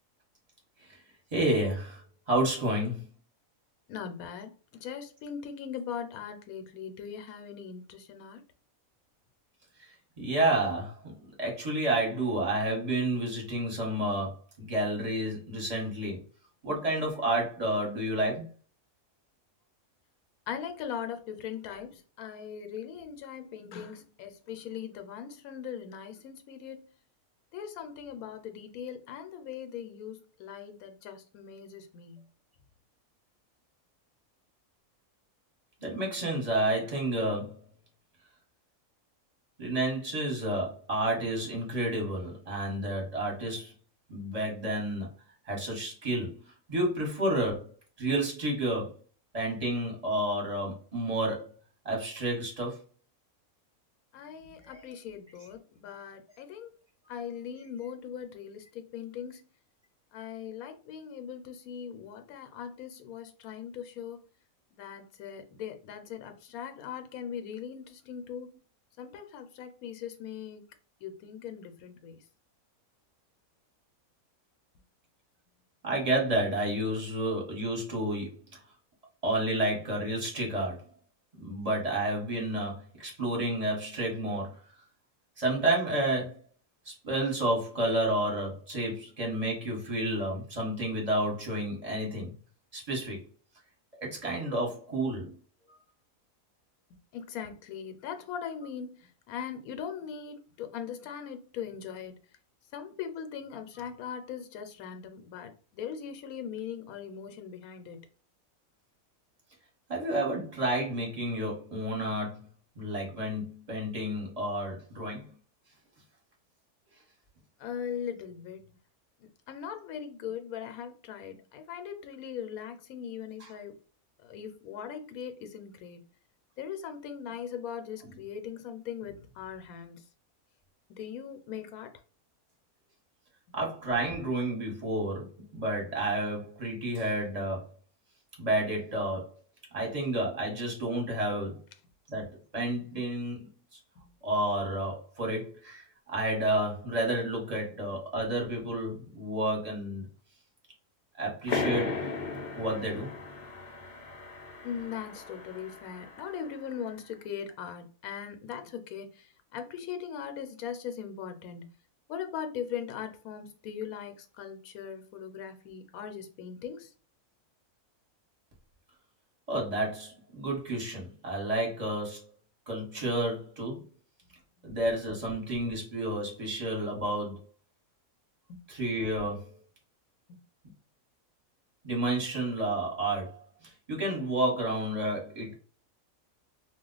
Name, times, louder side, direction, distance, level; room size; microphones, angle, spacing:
voice 1, 1.3-3.1 9.8-9.9 10.2-16.2 16.6-18.5 35.8-37.6 39.6-43.7 44.1-45.1 45.4-46.3 46.7-47.7 48.0-48.9 49.3-51.5 51.8-52.8 54.6-54.8 75.8-78.6 79.2-80.8 81.4-84.6 85.4-86.4 86.8-92.3 92.7-93.2 94.0-95.3 109.9-112.4 112.8-115.3 123.4-123.5 133.5-137.6 138.4-139.3 139.7-141.6 142.1-143.5 144.2-150.1 151.2-152.0 152.6-153.2 169.5-172.3 172.7-173.8 174.6-177.4 178.7-179.5 181.8-185.5, right 1 dB, 30° right, 1.0 m, -30 dB
voice 2, 3.9-4.5 4.8-8.4 20.5-26.9 27.5-32.3 54.1-56.7 57.1-59.4 60.1-64.2 64.7-68.5 69.0-70.6 71.0-72.2 97.1-102.2 102.7-108.1 117.6-118.7 119.2-123.8 124.2-126.0 126.6-130.0 130.9-131.9 133.5-133.6 144.0-144.1 154.6-161.6 162.1-166.9 173.8-173.9 178.5-178.6 180.3-180.4, left 8 dB, 80° left, 1.0 m, -40 dB
sound 1, 151.5-156.7, left 3 dB, 55° left, 0.5 m, -36 dB
2.4 x 2.1 x 3.7 m
omnidirectional pair, 1.5 m